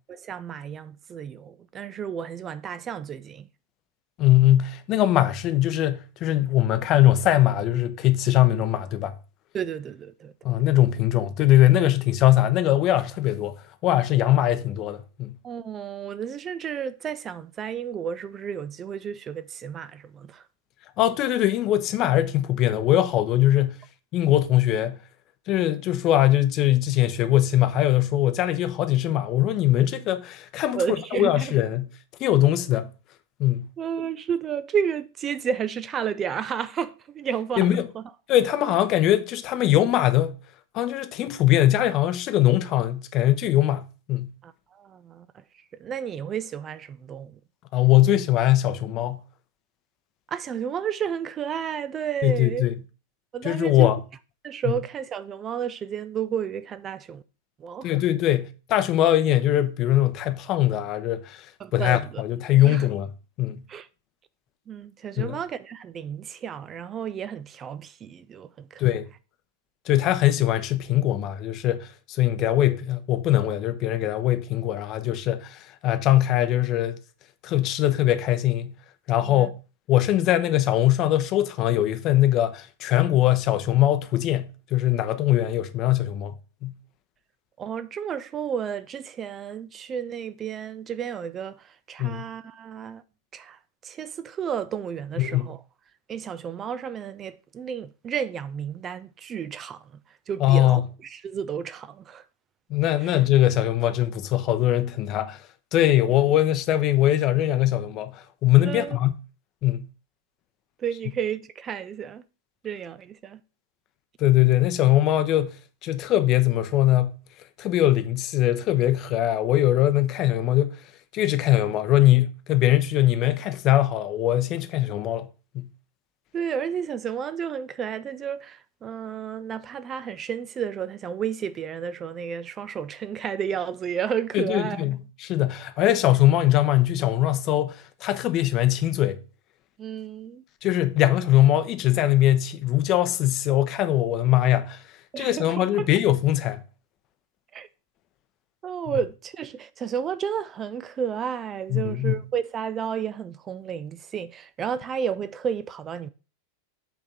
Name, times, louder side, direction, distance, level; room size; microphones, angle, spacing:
voice 1, 0.1-3.5 9.5-10.5 15.4-20.5 30.8-31.6 33.8-38.1 44.4-47.4 50.3-52.7 53.3-53.9 54.4-57.2 57.6-58.0 61.6-62.2 62.5-62.9 63.7-63.9 64.7-68.9 72.4-72.6 79.2-79.5 87.6-93.0 93.3-95.6 96.1-102.2 103.0-103.2 108.6-109.0 110.8-112.2 112.6-113.4 126.3-134.9 139.8-140.4 145.1-145.9 147.5-147.7 148.6-156.1, right 8 dB, 25° right, 0.4 m, -32 dB
voice 2, 4.2-9.1 10.4-13.5 13.8-15.3 21.0-23.8 24.1-25.0 25.5-30.8 31.1-31.9 32.2-32.9 33.4-33.7 37.6-37.8 38.3-40.3 40.7-44.3 47.7-49.2 52.2-52.7 53.4-54.0 57.8-61.5 61.7-63.1 63.4-63.6 65.2-65.4 68.8-69.1 69.9-77.0 77.4-78.7 79.1-79.5 79.9-86.3 86.6-86.7 92.0-92.2 95.2-95.5 100.4-100.8 102.7-105.4 105.7-109.2 109.6-109.8 114.2-115.6 115.8-117.2 117.6-120.8 121.1-125.3 125.5-125.7 134.3-139.2 140.6-144.8 145.2-146.6 151.7-152.2, left 13 dB, 35° left, 0.7 m, -21 dB
8.0 x 3.5 x 5.8 m
figure-of-eight pair, 90°, 0 cm